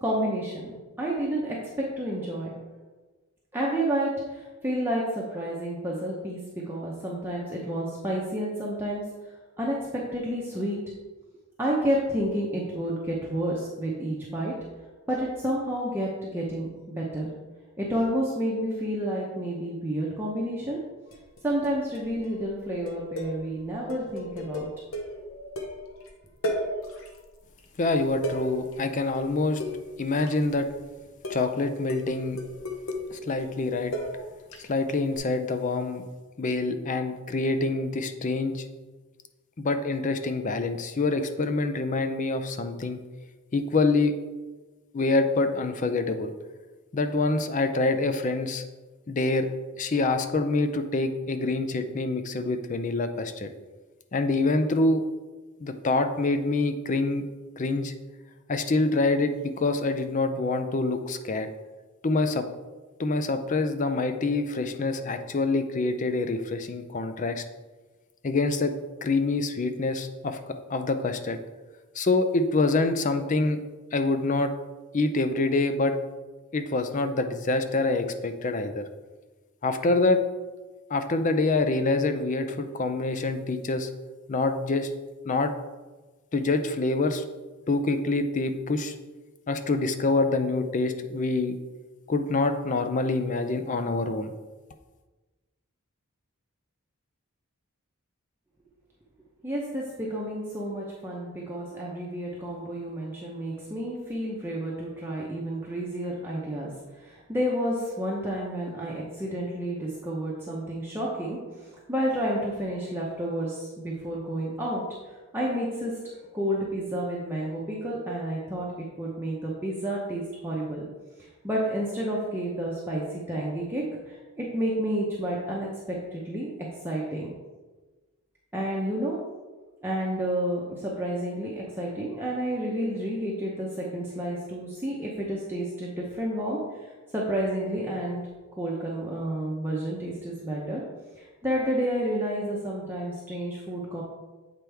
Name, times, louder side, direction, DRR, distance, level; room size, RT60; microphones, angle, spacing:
voice 1, 0.0-2.6 3.5-6.4 6.7-9.8 10.1-10.8 11.6-14.5 15.1-16.7 16.9-17.3 17.8-20.8 21.4-24.7 99.4-115.9 116.3-118.7 119.0-120.9 121.2-126.5 126.8-127.3 128.5-129.2 129.8-138.2 138.6-140.8 141.2-144.0, right 1 dB, 10° right, -5 dB, 0.7 m, -30 dB
sound 1, 21.1-21.7 22.0-22.3 22.6-26.1 26.4-27.3 27.6-30.8 31.2-31.5 31.9-34.7 35.2-35.3, left 1 dB, 65° left, 0.8 m, -34 dB
voice 2, 27.8-29.6 30.0-30.7 31.3-32.4 33.1-33.9 34.6-36.0 36.4-38.6 39.6-43.0 43.5-44.2 44.9-46.3 46.9-48.6 49.1-49.5 49.8-53.5 54.1-55.0 55.6-57.2 57.6-57.9 58.5-61.5 62.0-62.5 63.0-67.4 68.2-68.7 69.0-70.4 70.7-71.4 72.0-73.6 73.9-74.5 74.9-76.0 76.5-78.8 79.6-80.2 80.9-83.9 84.3-84.9 85.3-85.5 86.3-87.2 87.7-88.9 89.5-91.6 92.1-94.3, left 3 dB, 35° left, 8 dB, 0.4 m, -26 dB
7.8 x 4.5 x 3.4 m, 1.2 s
head